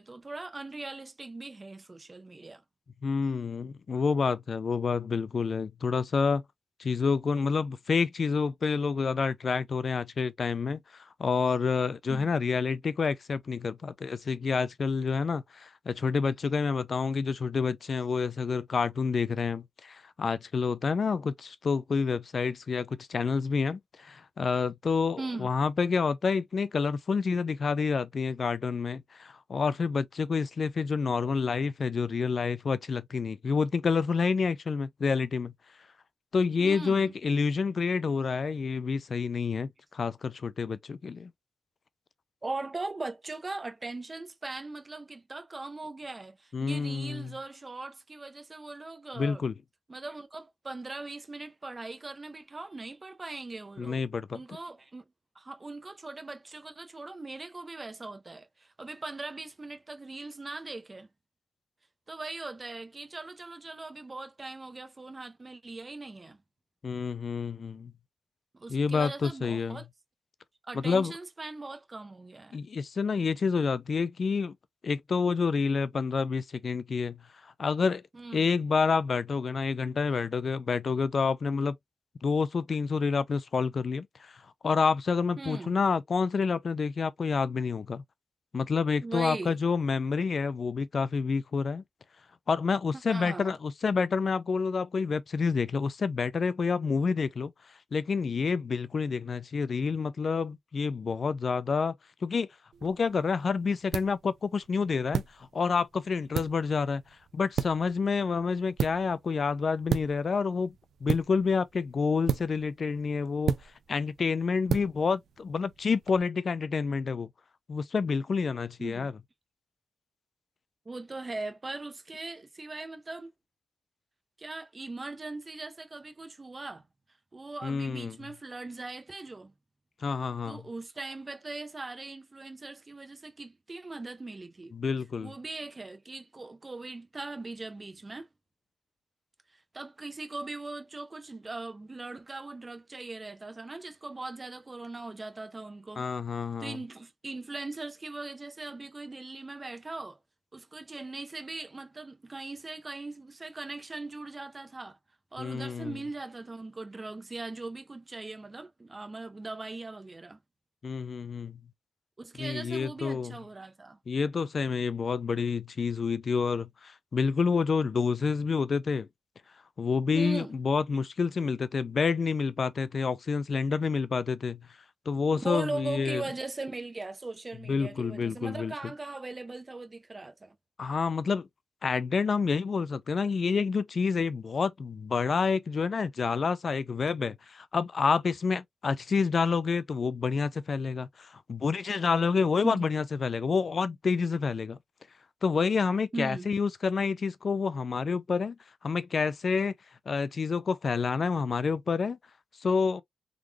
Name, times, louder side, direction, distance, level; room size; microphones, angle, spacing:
voice 1, 0.0-2.6 12.1-12.3 25.2-25.5 36.6-37.1 42.4-49.4 49.9-54.0 54.3-55.0 55.3-61.1 62.1-66.4 68.5-69.9 70.7-72.6 78.1-78.5 85.4-85.7 89.0-89.6 93.1-93.6 118.8-119.1 120.9-123.3 124.4-126.9 127.3-129.5 130.5-134.7 135.2-138.3 139.5-146.0 146.6-150.2 150.5-155.0 155.3-160.4 162.2-164.0 170.1-170.5 175.4-180.5 192.6-192.9 196.1-196.5, right 3 dB, 25° right, 0.7 m, -40 dB
voice 2, 3.0-6.4 6.8-35.5 36.3-41.3 46.5-47.4 49.1-49.5 53.8-54.6 66.8-67.9 68.7-69.8 70.7-71.1 72.5-74.5 74.8-78.0 78.3-81.8 82.2-84.4 84.6-88.0 88.5-91.8 92.5-97.5 97.9-101.9 102.2-102.5 102.8-107.0 107.3-110.7 111.0-113.5 113.9-117.3 117.7-119.1 127.6-128.2 130.0-130.6 134.7-135.3 146.0-146.8 155.4-156.0 160.8-161.6 162.4-163.4 164.1-169.1 169.8-174.6 175.1-176.2 177.7-178.7 180.8-181.5 181.8-194.8 195.4-198.6 198.8-199.7 200.1-202.2 202.6-203.0, left 5 dB, 45° left, 0.3 m, -28 dB
sound 1, 102.7-116.2, right 7 dB, 85° right, 0.4 m, -36 dB
3.7 x 3.1 x 2.2 m
wide cardioid pair, 165°, 0 cm